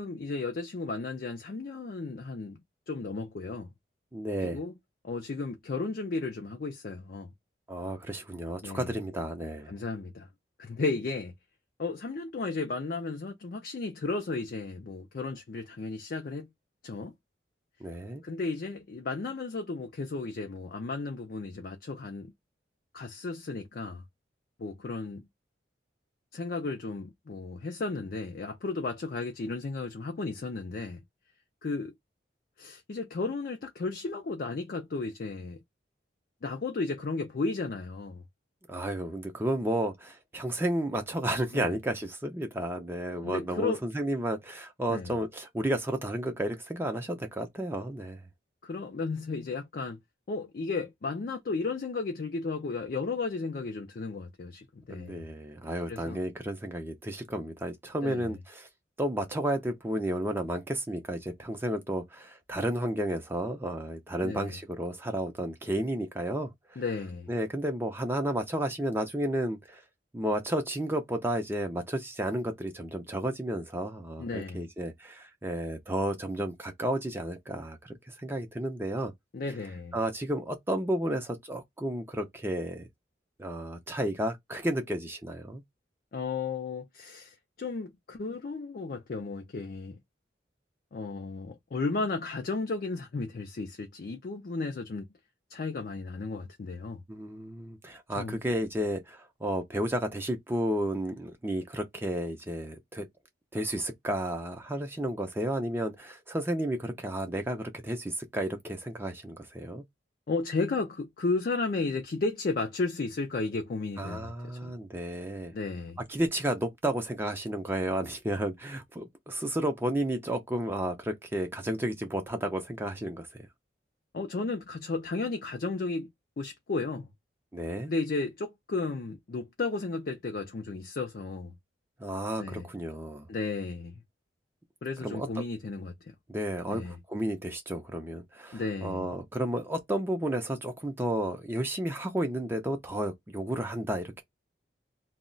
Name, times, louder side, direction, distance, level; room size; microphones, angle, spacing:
voice 1, 0.0-2.6 2.9-3.7 4.4-4.7 5.0-7.3 8.6-8.9 9.7-10.3 10.6-11.3 11.8-16.5 16.8-17.1 18.2-22.3 22.9-24.0 24.6-25.2 26.3-31.0 31.6-31.9 32.6-35.6 36.4-38.2 41.5-41.7 43.2-43.8 44.9-45.1 48.6-50.0 50.3-55.2 55.9-56.2 58.0-58.3 64.2-64.6 66.8-67.3 74.2-74.6 79.3-80.0 86.1-90.0 90.9-95.1 95.5-97.0 98.2-98.4 110.3-114.7 115.5-116.0 124.1-126.1 126.4-127.1 127.9-131.6 132.4-132.7 133.3-134.0 134.8-135.9 136.7-137.0 138.5-139.1, left 3 dB, 50° left, 0.4 m, -34 dB
voice 2, 4.1-4.6 7.7-9.7 17.8-18.2 38.7-48.2 54.9-58.7 59.0-66.8 67.3-69.8 70.1-79.1 79.9-82.9 83.4-85.6 97.1-103.1 103.5-109.8 114.0-115.5 116.1-123.3 127.5-127.9 132.0-133.3 135.0-135.4 136.3-144.2, right 1 dB, 10° right, 0.4 m, -32 dB
2.3 x 2.0 x 3.8 m
head